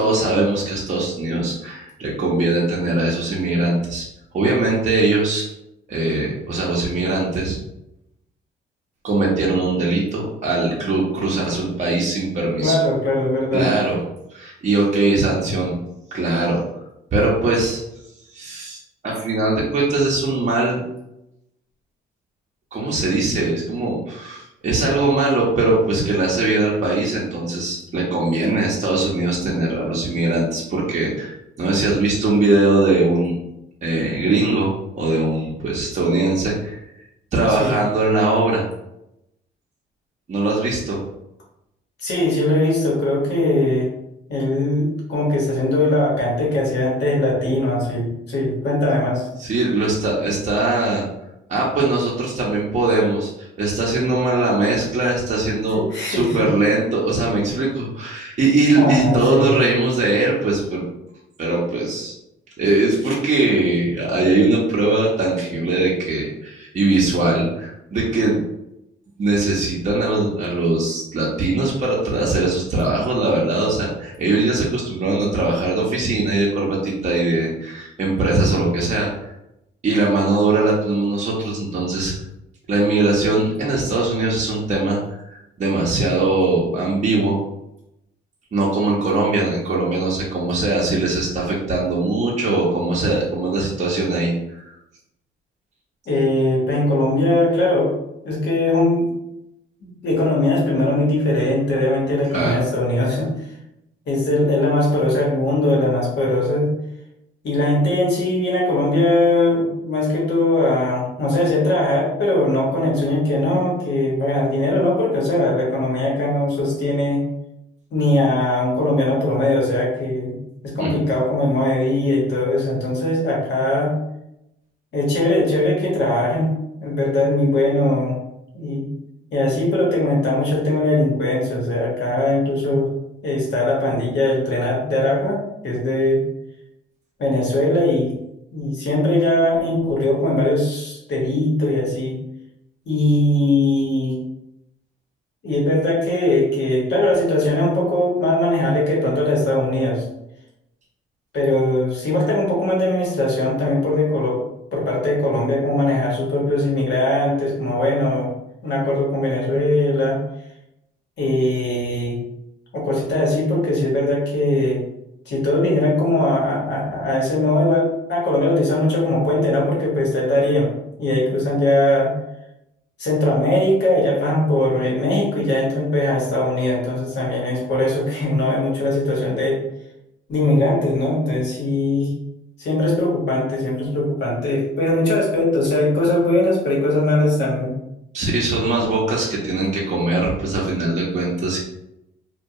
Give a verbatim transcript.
Todos sabemos que a Estados Unidos le conviene tener a esos inmigrantes. Obviamente ellos, eh, o sea, los inmigrantes, cometieron un delito al cru- cruzar su país sin permiso. Claro, claro, es verdad. Claro. Y ok, sanción, claro. Pero pues, al final de cuentas es un mal, ¿cómo se dice? Es como, es algo malo, pero pues que le hace bien al país, entonces le conviene a Estados Unidos tener a los inmigrantes, porque no sé si has visto un video de un eh, gringo o de un pues estadounidense Sí, trabajando en la obra. ¿No lo has visto? sí, sí lo he visto. Creo que él como que está haciendo la vacante que hacía antes el latino, así. Sí, cuéntame más. Sí, lo está, está, ah, pues nosotros también podemos. Está haciendo mal la mezcla, está haciendo súper lento, o sea, me explico. Y, y, y Ajá, todos nos sí. reímos de él, pues, pero, pero, pues, eh, es porque ahí hay una prueba tangible de que, y visual, de que necesitan a los, a los latinos para tra- hacer esos trabajos, la verdad, o sea, ellos ya se acostumbraron a trabajar de oficina y de corbatita y de empresas o lo que sea y la mano dura la tenemos nosotros. Entonces, la inmigración en Estados Unidos es un tema demasiado ambiguo, no como en Colombia. En Colombia no sé cómo sea, si les está afectando mucho o cómo sea, cómo es la situación ahí. Eh, pues en Colombia, claro, es que es un economías primero muy diferente. Obviamente la economía de Ah, Estados Unidos es, el- es la más poderosa del mundo, de las más poderosas. Y la gente en sí viene a Colombia más que todo a, no sé, sí a trabajar, pero no con el sueño que no, que va a ganar dinero, no, porque, o sea, la economía acá no sostiene ni a un colombiano promedio, o sea, que es ujú, complicado como el modo de vida y todo eso. Entonces, acá es chévere, es chévere que trabajen, es verdad, es muy bueno y, y así, pero te comentaba mucho el tema de la delincuencia, o sea, acá incluso está la pandilla del Tren Ar- de Aragua, que es de Venezuela y, y siempre ya incurrió como en varios delitos y así. Y, y es verdad que, que, claro, la situación es un poco más manejable que de pronto la de Estados Unidos, pero sí falta un poco más de administración también por, de Colo- por parte de Colombia, como manejar sus propios inmigrantes, como bueno, un acuerdo con Venezuela, eh, o cositas así, porque sí es verdad que si todos vinieran como a, a, a a ese modo, igual a Colombia lo utilizan mucho como puente, ¿no? Porque pues está el Darién y ahí cruzan ya Centroamérica y ya pasan por eh, México y ya entran pues a Estados Unidos, entonces también es por eso que uno ve mucho la situación de, de inmigrantes, ¿no? Entonces sí, siempre es preocupante, siempre es preocupante, pues en muchos aspectos, o sea, hay cosas buenas, pero hay cosas malas también. sí, son más bocas que tienen que comer, pues a final de cuentas.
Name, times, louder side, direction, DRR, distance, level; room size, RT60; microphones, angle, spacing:
voice 1, 0.0-4.1 4.3-5.5 5.9-7.6 9.0-12.8 13.5-14.0 14.3-15.7 16.1-16.6 17.1-17.8 18.3-20.8 22.7-33.4 33.8-36.8 37.3-38.6 40.3-41.0 49.4-51.0 51.5-53.3 53.6-60.8 61.4-62.1 62.6-68.4 69.2-79.3 79.8-82.1 82.7-85.0 85.3-87.4 88.5-94.7 102.3-102.6 120.8-120.9 188.1-191.6, right 2 dB, 35° right, -4 dB, 0.7 m, -20 dB
voice 2, 12.6-13.7 37.5-37.8 42.0-43.9 44.3-49.3 55.7-56.5 58.7-59.6 96.1-97.9 98.2-99.1 99.8-103.3 104.1-106.7 107.4-117.2 117.9-120.4 120.6-124.0 124.9-128.2 128.5-128.9 129.3-132.9 133.2-136.2 137.2-138.1 138.5-142.2 142.9-144.2 145.4-150.0 151.3-154.4 154.7-158.3 158.6-160.2 161.2-162.2 162.7-164.8 165.3-170.7 171.0-172.1 173.0-179.6 180.3-182.1 182.6-187.7, left 1 dB, 60° left, -2 dB, 1.0 m, -20 dB
2.2 x 2.2 x 2.7 m, 0.83 s
cardioid pair, 90°, 20 cm